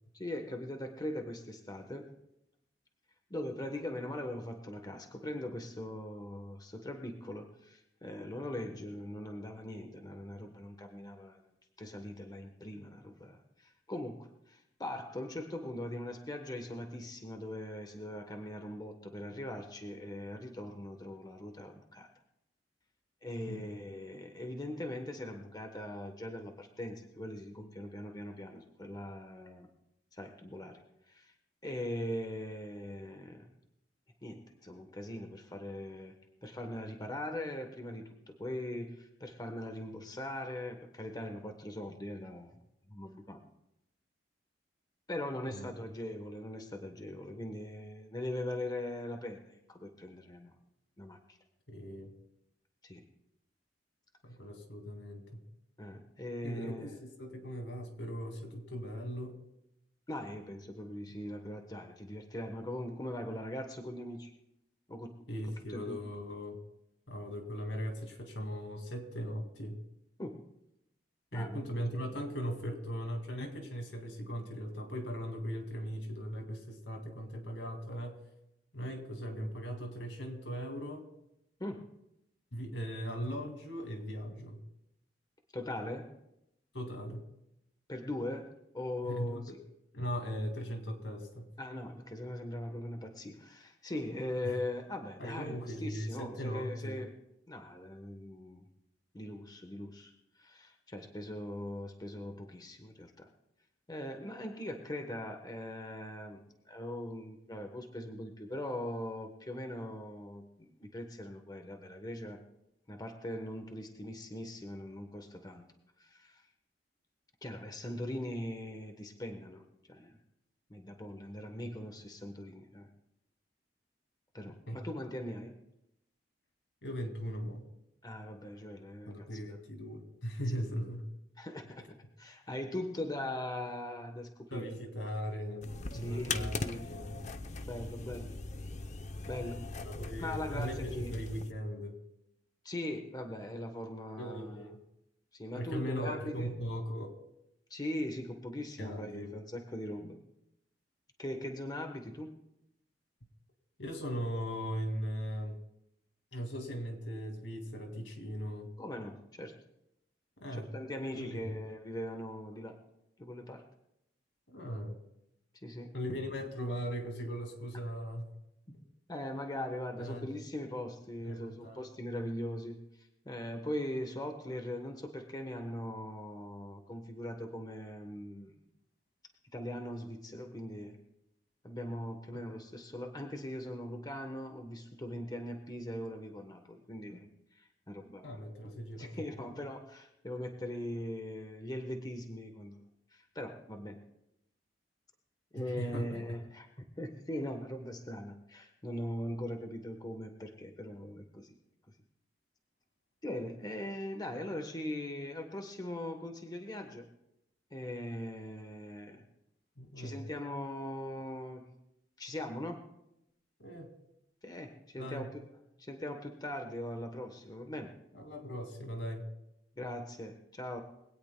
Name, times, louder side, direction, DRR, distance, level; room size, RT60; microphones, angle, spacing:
voice 1, 0.1-2.1 3.3-11.4 11.8-22.1 23.2-29.7 30.1-30.8 31.1-31.3 31.6-33.5 34.2-36.1 36.4-42.5 42.9-43.4 45.1-50.6 51.0-51.4 52.8-53.0 55.8-57.0 60.1-64.3 64.9-65.2 65.7-66.0 70.2-70.5 71.3-72.2 81.6-81.9 85.5-86.1 87.9-89.4 91.6-97.1 97.5-98.7 99.1-100.1 100.4-103.3 103.9-106.4 106.7-112.4 112.9-115.6 116.0-116.4 117.4-120.2 120.7-122.9 124.3-125.6 128.0-129.6 130.5-130.6 131.4-131.8 132.2-134.7 136.0-136.8 137.6-138.4 139.3-139.7 140.2-141.2 142.6-144.7 145.3-146.5 147.7-150.2 151.2-152.3 158.8-159.6 160.5-162.8 163.2-163.6 165.6-165.9 168.7-178.6 179.5-181.0 181.6-188.4 189.0-192.8 193.1-194.0 195.5-201.5 203.2-207.1 207.7-209.2 210.0-211.7 212.2-212.9 214.4-215.4 215.8-217.9 219.8-220.8, left 1 dB, 20° left, 5 dB, 1.0 m, -41 dB
voice 2, 51.7-52.1 54.2-55.4 56.4-59.4 65.3-66.6 67.1-69.8 71.3-78.2 78.7-81.1 82.5-84.6 86.7-87.2 89.0-89.6 89.9-91.5 94.5-94.6 95.2-97.0 124.5-124.8 126.8-127.6 129.1-131.0 131.8-131.9 134.5-136.6 136.9-137.2 139.8-142.0 144.2-144.8 145.5-147.1 148.8-149.4 153.8-155.6 156.3-158.7 160.4-160.7 161.1-161.6 164.5-165.0 165.9-168.2 170.0-170.3 171.2-171.9 182.3-182.4 188.2-189.6 195.5-196.4 209.8-210.2 213.6-213.9 215.0-215.3 218.1-219.2, equal, 80° left, 4 dB, 2.2 m, -39 dB
sound 1, 135.6-141.5, left 3 dB, 40° left, 0.6 m, -40 dB
22.5 x 17.0 x 2.2 m, 0.83 s
head